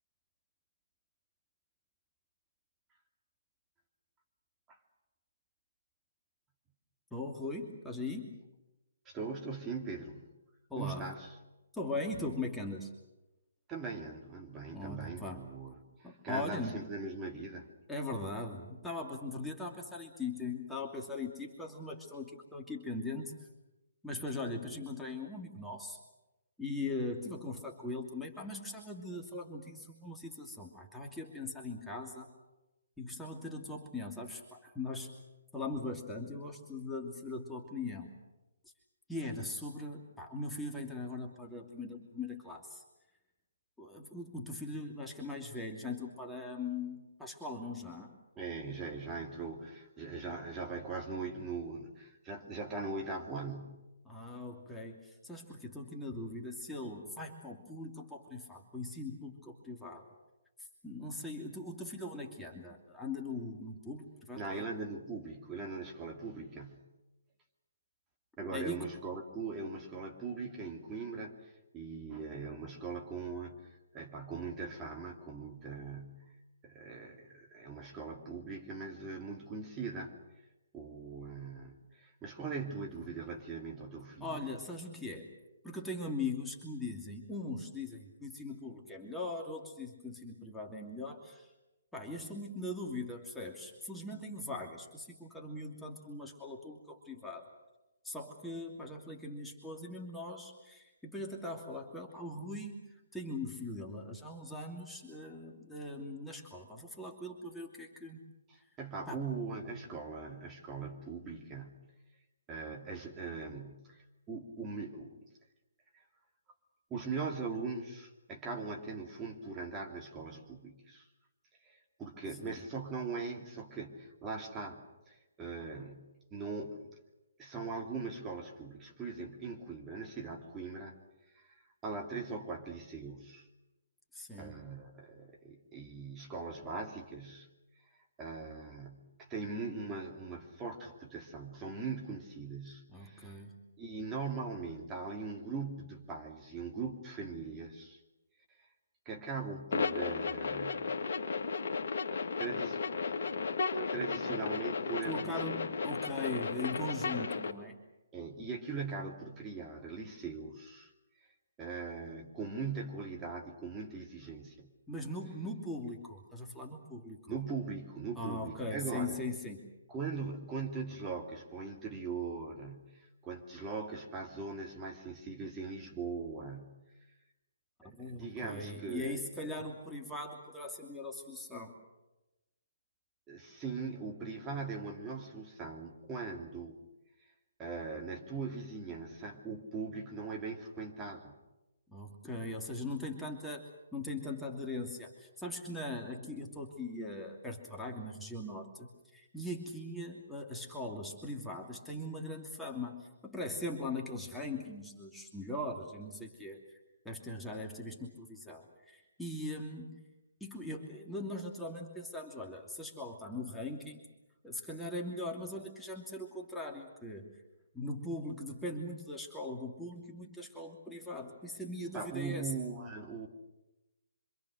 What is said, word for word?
Estou, Rui, estás aí? Estou, estou sim, Pedro. Como Olá, estás? estou bem, e tu, como é que andas? Também ando, ando bem, Olha, também, pá, na boa. Cá olha, andar sempre da mesma vida. é verdade. Estava, a- no outro dia estava a pensar em ti, te- estava a pensar em ti por causa de uma questão aqui que estou aqui pendente, mas depois, olha, depois encontrei um amigo nosso e eh, estive a conversar com ele também, pá, mas gostava de falar contigo sobre uma situação, pá, estava aqui a pensar em casa e gostava de ter a tua opinião, sabes, pá, nós falámos bastante e eu gosto de, de saber a tua opinião. E era sobre, pá, o meu filho vai entrar agora para a primeira, primeira classe. O, o teu filho, acho que é mais velho, já entrou para, hum, para a escola, não já? É, já, já entrou, já, já vai quase no, oito- no já, já está no oitavo ano. Ah, ok. Sabes porquê? Estou aqui na dúvida se ele vai para o público ou para o privado, para o ensino público ou privado. Não sei, o teu, o teu filho onde é que anda? Anda no, no público, privado? Não, ele anda no público, ele anda na escola pública. É, Agora é e uma co- escola, pu- é uma escola pública em Coimbra e é uma escola com, eh, epá, com muita fama, com muita, eh, é uma escola pública, mas eh, muito conhecida. O, eh, mas qual é a tua dúvida relativamente ao teu filho? Olha, sabes o que é? Porque eu tenho amigos que me dizem, uns dizem que o ensino público é melhor, outros dizem que o ensino privado é melhor. Pá, eu estou muito na dúvida, percebes? Felizmente tenho vagas, consigo colocar o miúdo tanto numa escola pública ou privada. Só que, pá, já falei com a minha esposa e mesmo nós, e depois até estava a falar com ela, pá, o Rui tem um filho dele já há uns anos eh, eh, na escola, pá, vou falar com ele para ver o que é que... Epá, Pá, o- a escola, a escola pública, eh, as- eh, o- o me- os melhores alunos acabam até no fundo por andar nas escolas públicas. Porque, mas sim, só que não é, só que lá está, eh, não, são algumas escolas públicas. Por exemplo, em Coimbra, na cidade de Coimbra, há lá três ou quatro liceus sim, e escolas básicas, ah, que têm uma, uma forte reputação, que são muito conhecidas. ok, E normalmente há ali um grupo de pais e um grupo de famílias que acabam por, eh, tradi- tradicionalmente, por, colocar, ok, em conjunto, não é? eh, e aquilo acaba por criar liceus, eh, com muita qualidade e com muita exigência. Mas no, no público, estás a falar no público. No público, no Ah, público. ok, sim, Agora, sim, sim. quando, quando te deslocas para o interior, quando te deslocas para as zonas mais sensíveis em Lisboa, Ah, ok. digamos que E aí, se calhar, o privado poderá ser a melhor solução. sim, o privado é uma melhor solução quando ah, na tua vizinhança o público não é bem frequentado. Ok, ou seja, não tem tanta, não tem tanta aderência. Sabes que na, aqui, eu estou aqui eh, perto de Braga, na região norte, e aqui eh, as escolas privadas têm uma grande fama. Aparece sempre lá naqueles rankings dos melhores e não sei o quê. Deves ter, já deves ter visto na televisão. E, hum, e co- eu- nós naturalmente pensamos, olha, se a escola está no ranking, se calhar é melhor, mas olha que já me disseram o contrário, que no público, depende muito da escola do público e muito da escola do privado. Por isso a minha Epá, dúvida é essa. o, ah, o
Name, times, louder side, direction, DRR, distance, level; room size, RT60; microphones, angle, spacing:
voice 1, 7.1-8.3 10.7-11.1 11.7-12.9 14.7-15.5 16.0-16.8 17.9-23.3 24.0-26.0 26.6-32.3 33.0-35.2 35.5-38.2 39.1-42.8 43.8-48.1 54.1-60.1 60.8-64.7 68.5-68.9 84.2-85.3 85.6-91.5 91.9-97.5 98.0-102.8 103.1-108.2 109.1-109.3 122.4-122.6 134.1-134.7 142.9-143.7 154.8-157.8 164.9-167.2 168.2-169.6 177.8-181.7 191.9-193.6 193.9-206.8 207.0-210.0 210.4-214.0 214.4-217.3 217.7-222.5, left 2 dB, 5° left, -2 dB, 2.8 m, -40 dB
voice 2, 9.0-10.3 10.7-11.3 13.7-17.7 48.4-53.8 64.3-66.8 68.4-73.6 73.9-76.3 76.6-80.1 80.7-84.5 108.8-111.8 112.5-115.2 115.9-116.0 116.9-121.1 121.6-124.8 125.1-126.8 127.4-130.9 131.3-131.5 131.8-133.5 134.4-137.5 138.2-143.4 143.8-148.0 149.0-151.2 152.4-152.8 153.1-153.6 153.9-155.4 158.1-160.9 161.6-164.7 167.3-169.2 169.9-176.7 177.8-179.2 183.3-186.8 187.6-191.3 221.9-223.3, right 4 dB, 15° right, 0 dB, 3.0 m, -41 dB
sound 1, 149.7-157.5, left 4 dB, 55° left, 2.4 m, -34 dB
26.5 x 25.5 x 6.5 m, 1.0 s
figure-of-eight pair, 135°, 0 cm